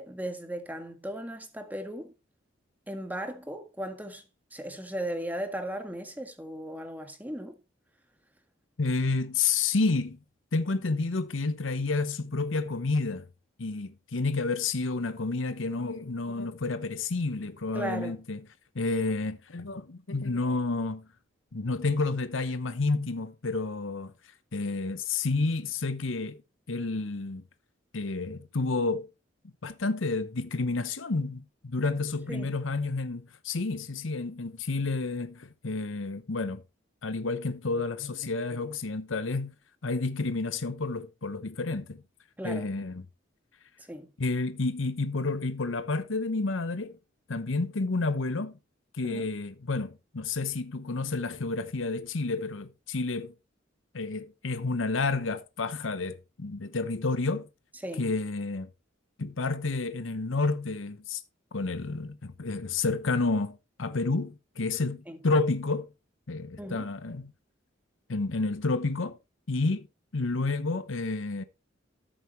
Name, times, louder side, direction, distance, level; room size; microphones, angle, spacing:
voice 1, 0.0-2.1 2.9-4.2 4.5-7.6 17.7-18.2 32.3-32.5 42.4-42.7 43.9-44.1 49.0-49.3 57.8-58.1 65.1-65.2 66.6-66.9, right 1 dB, 10° right, 1.6 m, -37 dB
voice 2, 8.8-10.2 10.5-13.3 13.6-18.4 18.7-21.0 21.5-24.1 24.5-26.4 26.7-27.4 27.9-29.1 29.6-36.6 37.0-39.5 39.8-42.0 42.4-43.0 44.2-47.0 47.3-48.6 49.0-53.3 53.9-57.5 58.0-58.7 59.2-61.2 61.5-65.9 66.3-67.3 68.1-69.2 69.5-69.9 70.1-71.4, left 3 dB, 85° left, 0.9 m, -30 dB
13.0 x 7.1 x 3.1 m
head